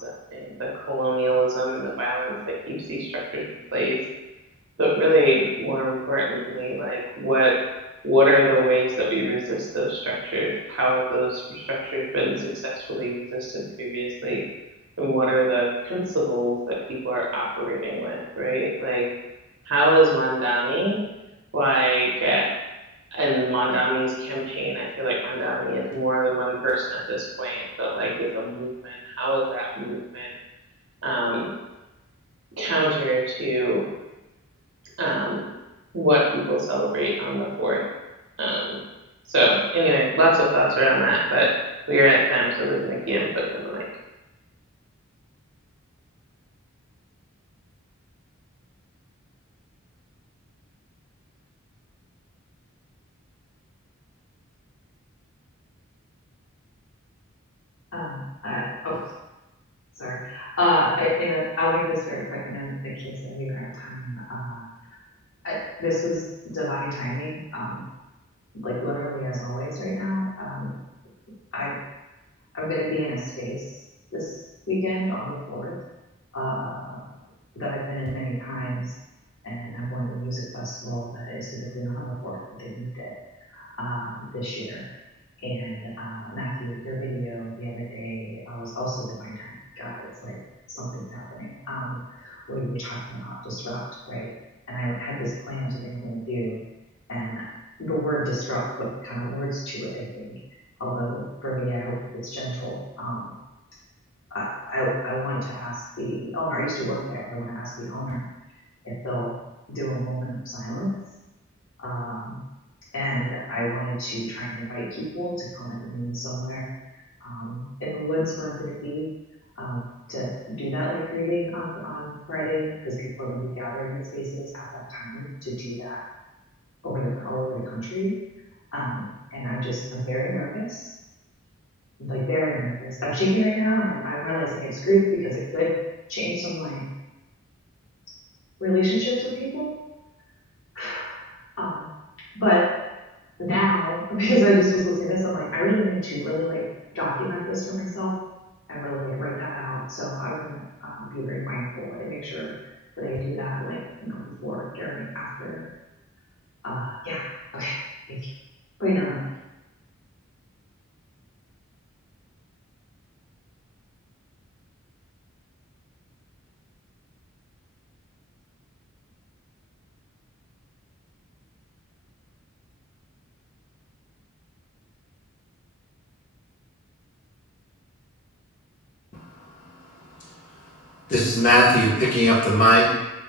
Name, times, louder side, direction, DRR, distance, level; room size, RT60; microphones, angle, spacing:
voice 1, 0.0-3.1 3.4-4.0 4.8-7.5 8.0-12.3 12.6-13.1 13.5-14.4 15.0-16.8 17.0-19.0 19.7-21.0 21.5-22.5 23.1-30.3 31.0-31.5 32.6-33.8 35.0-35.4 35.9-37.8 38.4-38.8 39.3-41.5 41.9-43.8, right 1 dB, 60° right, -4 dB, 0.6 m, -23 dB
voice 2, 58.4-59.0 60.0-64.6 65.4-66.2 66.5-67.8 68.6-70.7 71.5-71.7 72.5-73.6 74.1-74.2 74.7-75.7 76.3-76.8 77.6-78.8 79.4-81.5 81.7-82.3 82.6-83.1 83.8-84.8 85.4-85.7 86.0-89.3 89.8-90.3 90.8-91.8 92.5-93.8 94.1-94.3 94.7-96.5 97.1-97.3 97.8-100.0 100.8-101.9 102.3-103.2 104.3-108.2 108.8-109.3 109.7-110.4 110.6-110.9 111.8-112.3 112.9-114.8 115.1-116.7 117.2-119.1 119.6-119.8 120.1-120.3 120.6-124.6 124.9-125.2 125.6-126.0 126.8-128.1 128.7-129.0 129.3-130.7 132.0-135.7 136.1-136.8 138.6-139.7 140.8-141.1 141.6-141.8 142.3-142.6 143.4-146.6 147.0-148.1 148.7-152.5 153.0-155.6 156.6-157.3 157.5-157.7 158.1-158.2 158.8-159.2, equal, 65° left, -6 dB, 0.9 m, -28 dB
voice 3, 181.1-182.8, equal, 40° left, -5 dB, 0.6 m, -17 dB
2.2 x 2.1 x 3.3 m, 1.0 s
head